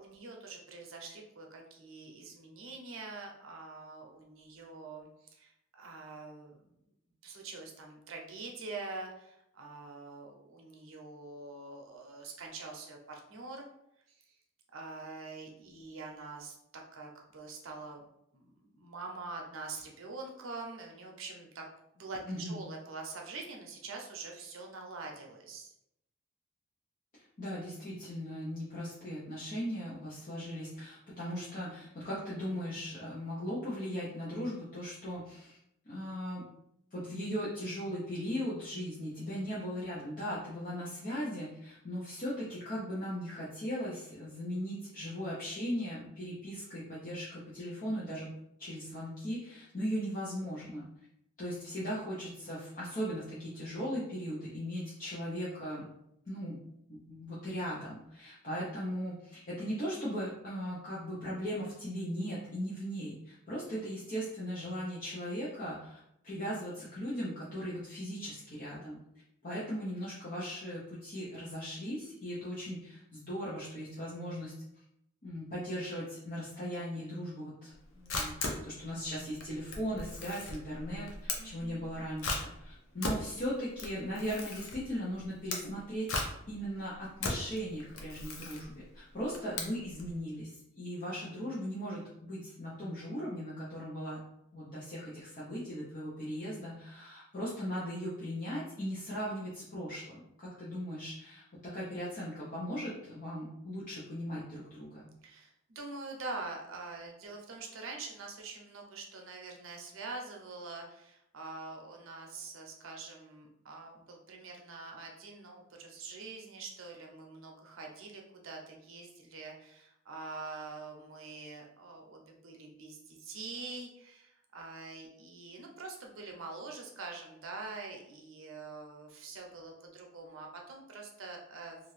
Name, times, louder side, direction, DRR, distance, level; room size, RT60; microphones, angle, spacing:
voice 1, 0.0-6.7 7.2-13.6 14.1-14.4 14.7-16.6 16.9-18.0 18.3-21.6 21.9-25.7 81.4-81.9 105.2-131.8, right 3 dB, 75° right, 1 dB, 0.6 m, -45 dB
voice 2, 22.3-22.6 27.1-35.6 35.9-36.4 36.9-50.9 51.4-55.9 56.2-56.6 56.9-66.0 66.2-69.0 69.4-74.6 75.2-86.1 86.5-94.2 94.5-105.1, equal, 40° left, -8 dB, 0.7 m, -38 dB
Camera, 77.7-90.1, left 3 dB, 85° left, 0.6 m, -39 dB
2.8 x 2.5 x 3.2 m, 0.78 s
head